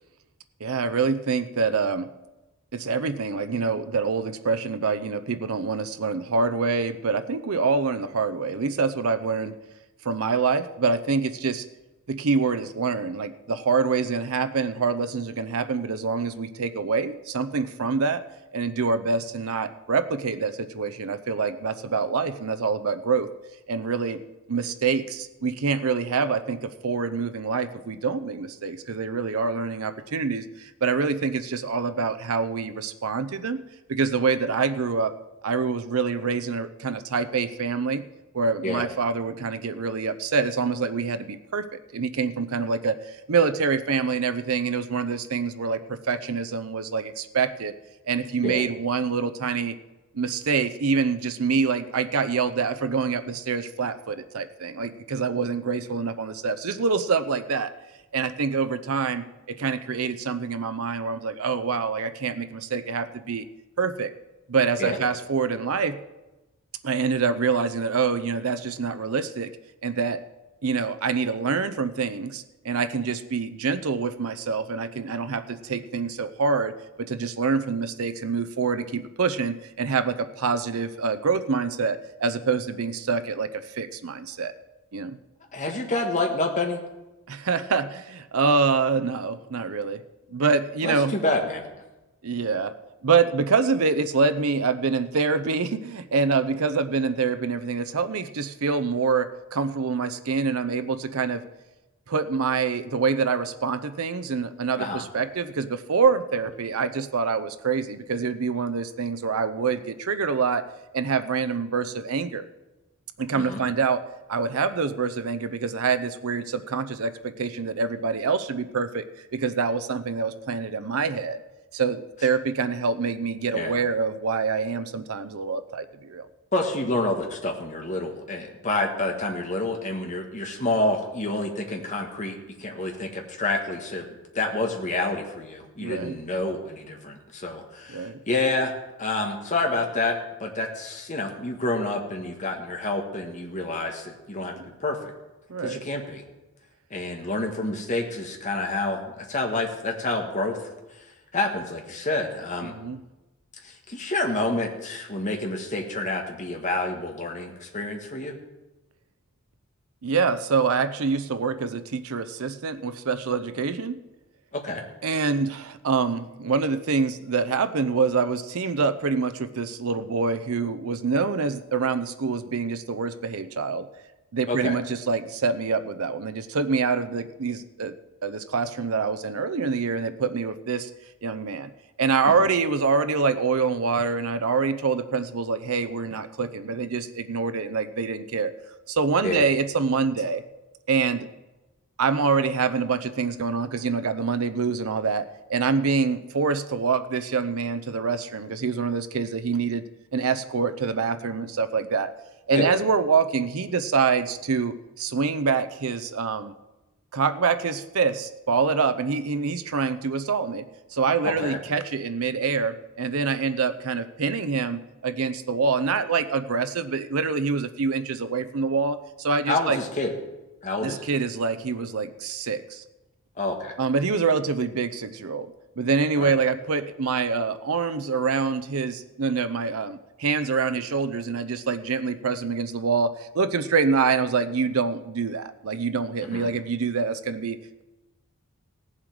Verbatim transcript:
Yeah, I really think that um, it's everything. Like, you know, that old expression about, you know, people don't want us to learn the hard way, but I think we all learn the hard way. At least that's what I've learned from my life. But I think it's just the key word is learn. Like the hard way is going to happen and hard lessons are going to happen. But as long as we take away something from that and then do our best to not replicate that situation, I feel like that's about life and that's all about growth and really mistakes. We can't really have, I think, a forward moving life if we don't make mistakes because they really are learning opportunities. But I really think it's just all about how we respond to them because the way that I grew up, I was really raised in a kind of type A family where my Yeah. father would kind of get really upset. It's almost like we had to be perfect. And he came from kind of like a military family and everything. And it was one of those things where like perfectionism was like expected. And if you Yeah. made one little tiny mistake, even just me, like I got yelled at for going up the stairs flat footed type thing, like because I wasn't graceful enough on the steps. So just little stuff like that. And I think over time, it kind of created something in my mind where I was like, oh, wow, like I can't make a mistake. I have to be perfect. But as I Yeah. fast forward in life, I ended up realizing that, oh, you know, that's just not realistic and that, you know, I need to learn from things and I can just be gentle with myself and I can, I don't have to take things so hard, but to just learn from the mistakes and move forward and keep it pushing and have like a positive uh, growth mindset as opposed to being stuck at like a fixed mindset, you know? Has your dad lightened up any? uh, no, not really. But, you That's too know, bad, man. yeah, but because of it, it's led me I've been in therapy, and, uh, because I've been in therapy and everything, it's helped me just feel more comfortable in my skin, and I'm able to kind of put my the way that I respond to things in another Uh-huh. perspective, because before therapy, I just thought I was crazy because it would be one of those things where I would get triggered a lot and have random bursts of anger. And come to find Mhm. out, I would have those bursts of anger because I had this weird subconscious expectation that everybody else should be perfect because that was something that was planted in my head. So therapy kind of helped make me get Yeah. aware of why I am sometimes a little uptight, to be real. Plus, you learn all that stuff when you're little, and by by the time you're little, and when you're you're small, you only think in concrete. You can't really think abstractly. So that was reality for you. You Right, didn't know any different. So, right. yeah. Um, sorry about that, but that's you know you've grown up and you've gotten your help, and you realize that you don't have to be perfect because you Right. can't be. And learning from mistakes is kind of how that's how life. That's how growth happens. Like you said. Um, hmm Can you share a moment when making a mistake turned out to be a valuable learning experience for you? Yeah, so I actually used to work as a teacher assistant with special education. Okay. And um, one of the things that happened was I was teamed up pretty much with this little boy who was known as around the school as being just the worst behaved child. They pretty Okay. much just like set me up with that one. They just took me out of the, these uh, uh, this classroom that I was in earlier in the year, and they put me with this young man. And I Mhm. already it was already like oil and water, and I'd already told the principals like, "Hey, we're not clicking," but they just ignored it and like they didn't care. So one Yeah. day, it's a Monday, and I'm already having a bunch of things going on because you know I got the Monday blues and all that, and I'm being forced to walk this young man to the restroom because he was one of those kids that he needed an escort to the bathroom and stuff like that. And Yeah. as we're walking, he decides to swing back his um, cock back his fist, ball it up, and he and he's trying to assault me. So I literally Okay. catch it in midair, and then I end up kind of pinning him against the wall. Not like aggressive, but literally he was a few inches away from the wall. So I just How old is like this kid? How old this is he? kid is like he was like six. Oh, okay. Um, but he was a relatively big six-year-old. But then anyway, Right. like I put my uh, arms around his no no my um, hands around his shoulders, and I just like gently pressed him against the wall. Looked him straight in the eye, and I was like, "You don't do that. Like you don't hit me. Like Mhm. if you do that, that's gonna be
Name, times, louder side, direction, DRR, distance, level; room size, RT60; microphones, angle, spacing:
voice 1, 0.6-2.1 2.7-9.6 10.0-11.7 12.1-18.2 18.5-23.3 23.7-24.2 24.5-33.6 33.9-35.1 35.4-38.0 38.3-47.7 48.1-49.7 50.1-57.7 58.1-63.4 63.8-64.1 64.5-66.0 66.8-69.5 69.8-70.2 70.6-76.7 77.0-84.5 84.9-85.2 87.3-90.0 90.3-91.1 92.2-92.7 93.0-101.4 102.1-110.6 110.9-112.4 113.2-114.0 114.3-119.0 119.3-121.4 121.7-126.3 135.8-136.2 137.9-138.2 144.6-144.7 145.5-145.8 152.6-153.0 160.0-164.0 165.0-173.9 174.3-177.9 178.2-180.9 181.2-181.7 182.0-188.5 188.9-190.4 190.9-191.3 192.0-199.8 200.1-202.1 202.5-206.5 207.1-219.8 220.8-222.8 223.8-225.5 225.8-237.8, right 5 dB, 75° right, 12 dB, 0.7 m, -25 dB
voice 2, 85.5-86.8 90.8-91.6 104.8-105.0 113.3-113.6 123.5-123.8 126.5-134.1 134.3-144.5 144.8-145.1 145.6-146.2 146.9-150.6 151.3-152.7 153.6-158.3 164.5-164.8 174.5-174.7 189.2-189.4 202.5-202.7 211.2-211.6 219.5-220.1 220.6-221.1 223.4-223.7 226.2-226.4 236.3-236.5, left 2 dB, 35° left, 2 dB, 1.5 m, -28 dB
17.0 x 7.4 x 4.8 m, 1.1 s
head